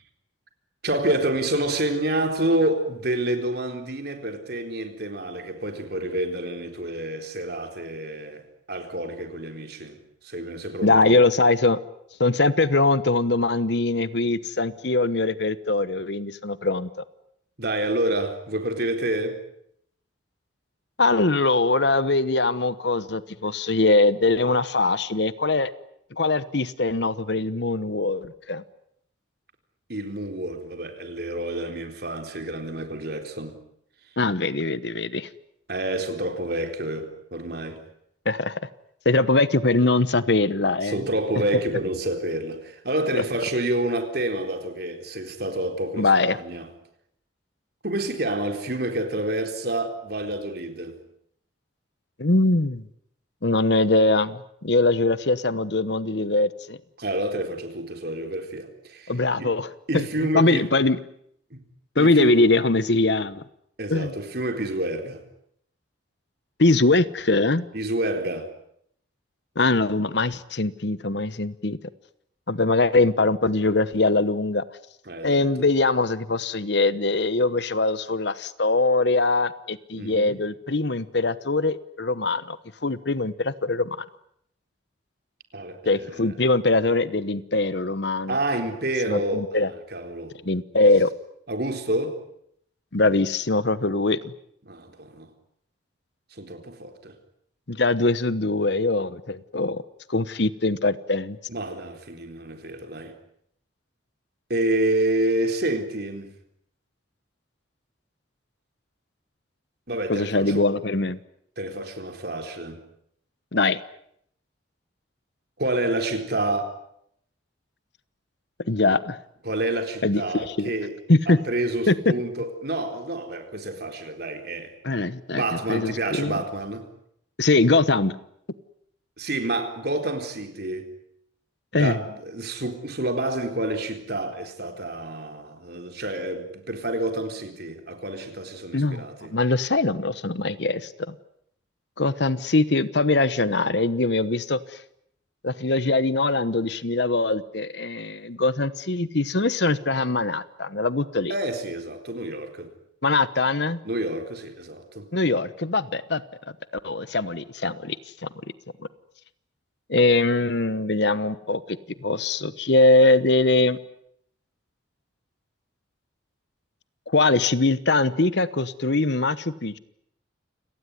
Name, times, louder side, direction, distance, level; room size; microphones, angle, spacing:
voice 1, 0.8-8.4 8.7-11.2 17.6-19.4 29.9-33.6 35.7-37.8 40.8-46.7 47.8-51.0 57.0-59.1 59.4-59.6 59.9-60.7 61.5-61.6 62.0-62.4 63.8-65.2 67.7-68.5 75.1-75.5 80.0-80.4 85.5-86.3 88.3-89.6 89.9-90.4 91.5-92.2 94.7-95.3 96.3-97.1 101.5-103.1 104.5-106.3 109.9-110.7 111.6-112.8 115.6-116.7 119.4-121.0 121.5-124.7 125.3-126.9 129.2-130.9 131.7-139.3 151.3-152.7 153.8-155.1, right 1 dB, 55° right, 4.0 m, -28 dB
voice 2, 10.8-11.8 12.2-16.9 21.0-25.7 26.1-28.6 34.2-35.3 38.2-38.6 39.0-41.1 46.0-46.4 52.2-52.8 53.4-56.8 59.1-60.0 60.3-61.0 62.0-63.4 63.9-64.1 66.6-67.6 69.6-71.8 72.5-74.6 75.2-82.6 82.8-84.0 85.8-88.4 89.0-89.7 90.4-91.1 92.9-94.3 97.7-99.8 100.1-101.4 110.1-111.2 113.5-113.8 118.7-119.2 120.0-120.7 121.1-121.4 121.9-122.1 124.8-125.4 125.7-126.3 127.4-128.2 131.7-132.0 138.7-139.1 139.3-141.2 142.0-144.8 145.4-151.3 153.0-153.8 155.1-156.2 156.8-158.0 158.2-158.3 159.9-163.8 167.1-169.8, left 2 dB, 60° left, 1.1 m, -22 dB
29.5 x 18.5 x 9.5 m
head